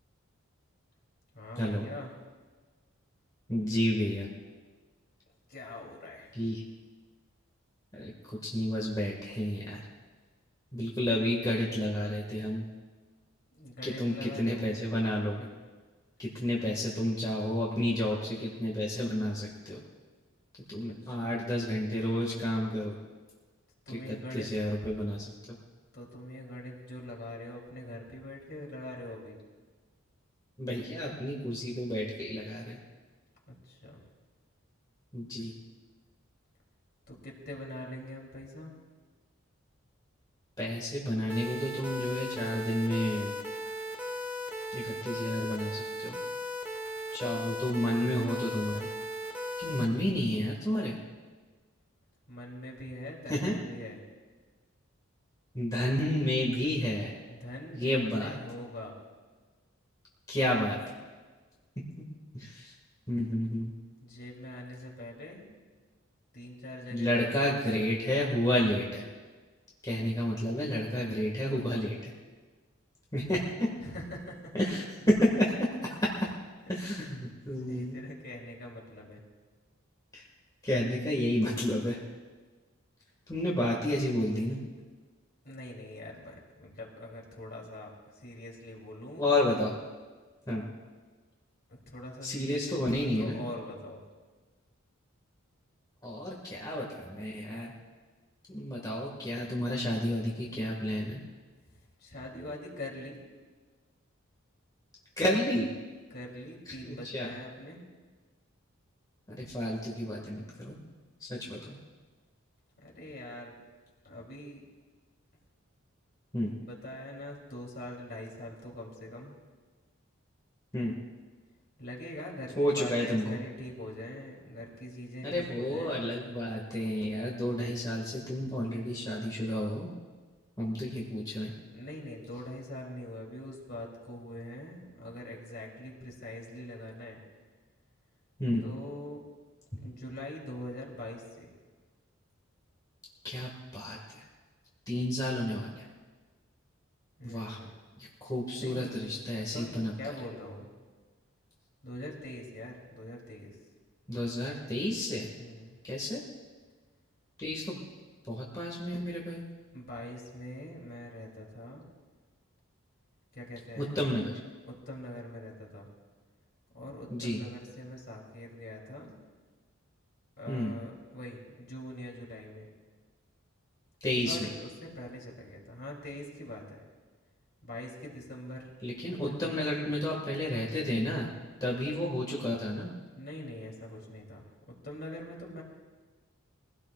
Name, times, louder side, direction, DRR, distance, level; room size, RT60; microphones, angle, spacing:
voice 1, 1.3-2.1 5.5-6.3 13.5-14.6 16.4-16.7 20.9-21.4 23.9-24.5 25.9-29.4 33.5-34.0 37.1-38.7 52.3-54.0 57.2-58.9 64.0-65.5 66.3-67.5 73.8-74.5 75.0-75.1 76.7-76.8 77.7-79.2 85.4-89.7 91.7-94.0 102.0-103.2 106.1-107.8 112.8-113.5 114.0-114.6 116.6-119.4 121.8-126.1 131.7-137.2 138.6-139.2 139.8-141.5 147.2-147.7 148.6-149.2 149.5-150.7 151.8-153.5 155.4-155.8 159.7-161.8 163.3-164.0 164.6-165.9 166.7-169.2 170.4-172.7 174.2-176.8 177.6-178.7 179.2-180.0 183.1-185.6, left 1 dB, 50° left, -2 dB, 3.1 m, -43 dB
voice 2, 3.5-4.3 6.3-6.6 7.9-9.8 10.7-12.6 13.8-15.5 16.2-19.8 20.7-22.9 24.1-25.3 30.6-32.8 35.1-35.5 40.6-43.3 44.7-46.2 47.1-48.9 49.6-50.9 53.3-53.6 55.5-57.2 57.7-58.3 60.3-60.9 62.3-62.7 63.1-63.7 66.9-69.1 69.8-72.1 73.1-73.7 74.5-76.3 76.7-78.0 80.1-80.2 80.6-82.0 83.3-84.6 89.2-89.7 90.5-90.6 92.2-93.4 96.0-97.7 98.5-101.2 105.2-105.7 106.8-107.3 109.3-110.8 111.2-111.8 116.3-116.5 120.7-120.9 122.6-123.4 125.2-129.9 130.6-131.5 138.4-138.7 143.2-144.2 144.9-145.9 147.2-147.6 148.0-149.9 154.1-155.3 155.8-156.2 157.4-157.8 158.3-159.4 163.8-164.4 167.1-167.4 170.5-170.8 174.0-174.5 178.8-181.3 181.6-182.9, left 1 dB, 20° left, -3 dB, 1.9 m, -31 dB
sound 1, 41.3-49.8, left 1 dB, 10° right, 1.3 m, -37 dB
23.0 x 16.5 x 2.4 m, 1.4 s
head